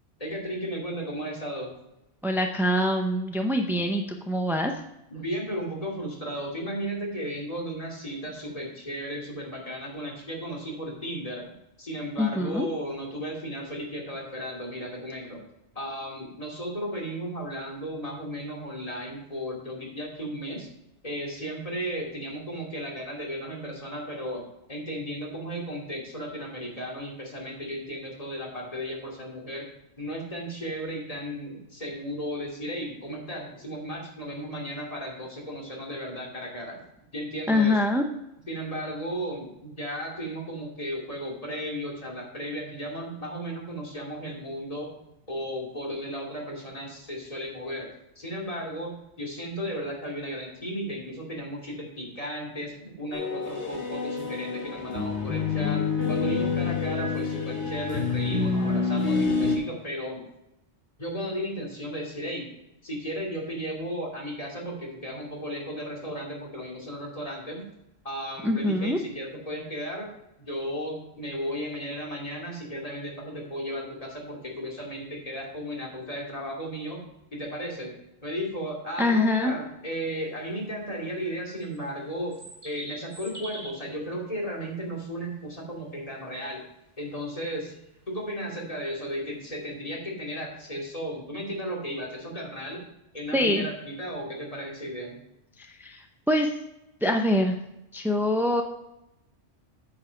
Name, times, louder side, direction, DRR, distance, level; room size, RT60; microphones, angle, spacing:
voice 1, 0.2-1.7 5.1-11.5 11.8-15.4 15.7-20.7 21.0-29.7 30.0-36.8 37.1-37.8 38.5-44.9 45.3-47.9 48.2-55.8 56.1-60.2 61.0-62.5 62.8-67.6 68.0-70.1 70.4-77.0 77.3-78.0 78.2-82.3 82.6-86.6 87.0-87.7 88.1-92.8 93.1-95.2, equal, 30° left, -2 dB, 2.7 m, -35 dB
voice 2, 2.2-4.7 12.2-12.7 37.5-38.0 68.4-69.0 79.0-79.5 93.3-93.7 95.6-96.6 97.0-97.6 97.9-98.6, left 1 dB, 5° right, 3 dB, 0.4 m, -24 dB
Indie Punk Instrumental, 53.1-59.6, left 4 dB, 65° left, 2.7 m, -27 dB
sound 1, 80.2-80.3 81.1-83.9 87.7-87.9 88.6-88.7 89.7-89.8, right 1 dB, 20° right, 2.2 m, -44 dB
8.4 x 7.2 x 5.1 m, 0.90 s
omnidirectional pair, 1.2 m